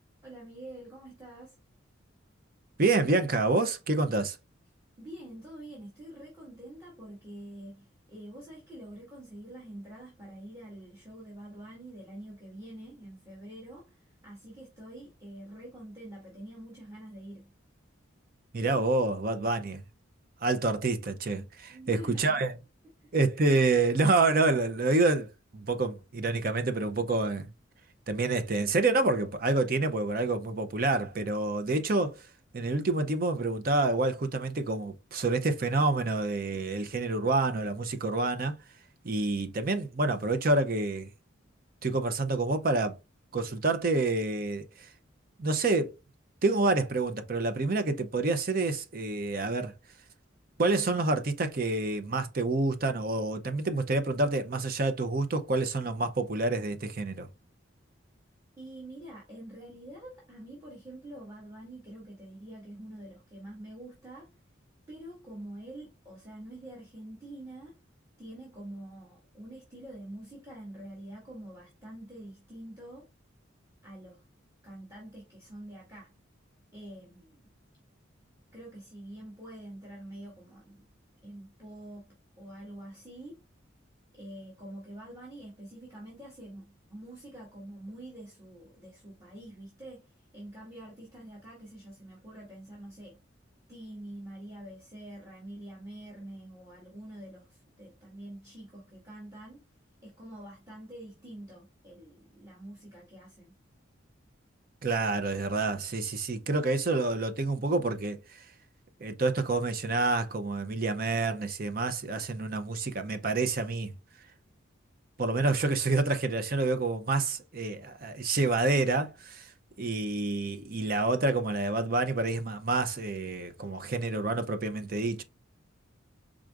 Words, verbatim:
Hola Miguel, ¿cómo estás? Bien, Bianca, ¿vos qué contás? Bien, todo bien, estoy re contenta porque eh, vos sabés que logré conseguir las entradas para ir al show de Bad Bunny del año que viene, en febrero, así que estoy eh, re contenta, pero tenía muchas ganas de ir. Mirá vos, Bad Bunny, alto artista, che. Escuchame, este, no, no, lo, lo digo un poco irónicamente, pero un poco eh, también, este, en serio, no, porque algo tiene, porque por algo es muy popular, pero de hecho, en el último tiempo me preguntaba igual justamente como sobre este fenómeno del género urbano, la música urbana, y también, bueno, aprovecho ahora que estoy conversando con vos para consultarte. No sé, tengo varias preguntas, pero la primera que te podría hacer es, eh, a ver, ¿cuáles son los artistas que más te gustan? O también te gustaría preguntarte, más allá de tus gustos, ¿cuáles son los más populares de este género? Y mira, en realidad a mí, por ejemplo, Bad Bunny creo que te diría que es uno de los que más me gusta, pero como él, o sea, no es de Argentina, tiene como un estilo de música en realidad como bastante distinto a los cantantes que son de acá. Eh, Creo que si bien puede entrar medio como en, en pop o algo así, eh, como que Bad Bunny específicamente hace música como muy de su, de su país, ¿viste? En cambio artistas de acá, qué sé yo, se me ocurre pensar, no sé, Tini, María Becerra, Emilia Mernes o alguno de los de, también chicos que cantan, es como bastante distinto el, la música que hacen. Claro, es verdad, sí, sí, sí, creo que eso lo, lo tengo un poco porque eh, todo esto que vos mencionabas, como Emilia Mernes y demás, hacen una música, me parece a mí, por lo menos yo que soy de otra generación, lo veo como más eh, llevadera. Y, y la otra, como la de Bad Bunny, para mí es más, más, eh, como género urbano propiamente dicho.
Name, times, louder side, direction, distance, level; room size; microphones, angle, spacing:
voice 1, 0.2-1.6 5.0-17.5 21.7-22.4 23.0-23.1 58.6-64.3 64.9-67.8 68.2-73.1 73.8-74.2 74.6-76.1 76.7-77.5 78.5-80.8 81.2-83.4 84.1-93.2 93.7-99.7 100.0-103.5, right 1 dB, 15° right, 1.6 m, -46 dB
voice 2, 2.8-4.4 18.5-19.8 20.4-22.5 23.1-27.5 28.1-32.3 32.5-38.6 39.0-41.1 41.8-43.0 43.3-44.9 45.4-46.0 46.4-49.7 50.6-57.3 104.8-108.5 109.0-113.9 115.2-125.2, right 3 dB, 45° right, 0.6 m, -28 dB
4.8 x 3.7 x 2.4 m
head